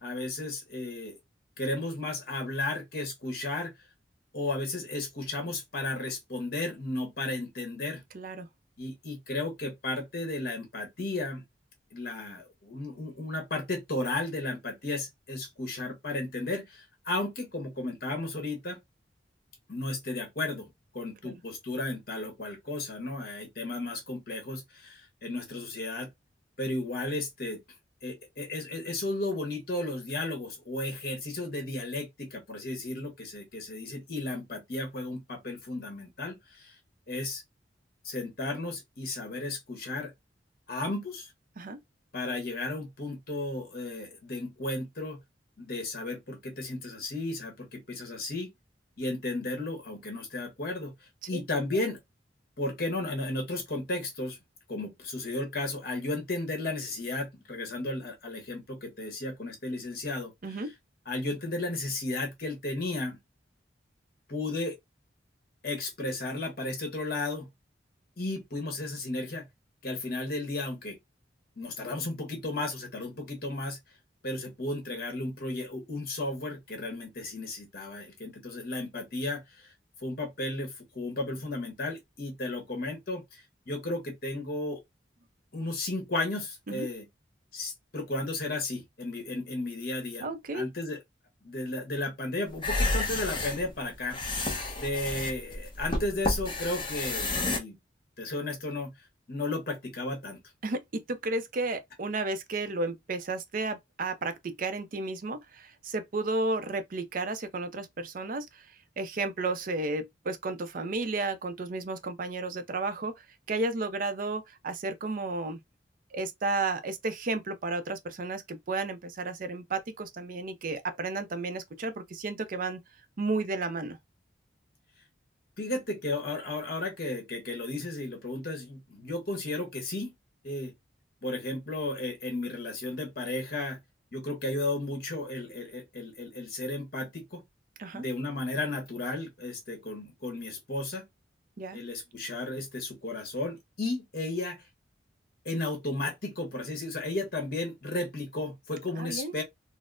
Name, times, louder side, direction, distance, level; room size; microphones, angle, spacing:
voice 1, 0.0-1.2 1.6-3.7 4.3-8.0 8.8-11.4 11.9-18.8 19.7-20.7 20.9-26.1 26.6-27.6 28.0-36.7 37.1-37.4 38.0-40.1 40.7-41.3 42.1-45.2 45.6-48.5 49.0-50.9 51.3-52.0 52.6-54.4 54.7-60.6 61.1-63.2 64.3-64.8 65.6-67.5 68.2-69.5 69.8-71.0 71.6-73.8 74.2-79.7 80.0-84.8 85.5-87.1 87.5-90.3 90.5-91.0 91.4-94.4 94.8-97.8 98.2-98.9 99.3-100.4 125.6-130.1 130.4-130.7 131.2-133.8 134.1-137.4 137.9-141.0 141.7-144.6 145.4-149.4, left 2 dB, 55° left, 1.3 m, -34 dB
voice 2, 8.1-8.5 21.2-21.3 41.6-41.8 51.3-51.4 60.4-60.7 86.7-86.9 90.2-90.7 100.6-108.7 109.0-113.1 113.5-115.6 116.1-122.8 123.2-124.0 137.8-138.0 141.6-141.8 149.0-149.4, right 3 dB, 50° right, 0.5 m, -33 dB
sound 1, 92.5-97.6, left 2 dB, 25° left, 0.8 m, -31 dB
4.0 x 2.0 x 2.4 m
head